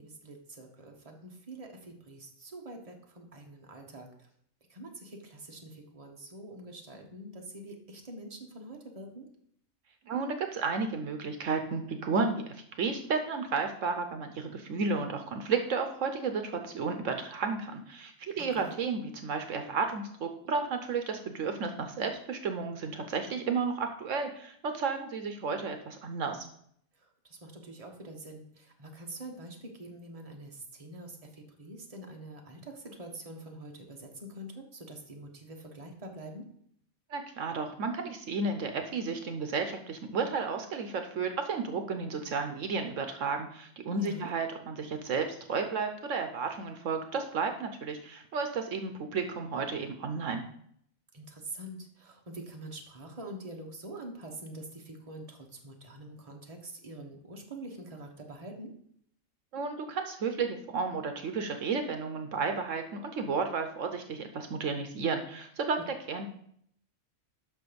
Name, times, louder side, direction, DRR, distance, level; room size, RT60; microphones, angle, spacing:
voice 1, 0.0-4.3 4.7-9.3 18.5-18.8 27.0-36.5 43.9-44.3 51.1-58.7, right 1 dB, 30° right, 2 dB, 1.3 m, -45 dB
voice 2, 10.0-26.5 37.1-50.4 59.5-66.3, right 4 dB, 75° right, 7 dB, 1.1 m, -32 dB
6.0 x 5.9 x 6.8 m, 0.66 s
omnidirectional pair, 1.4 m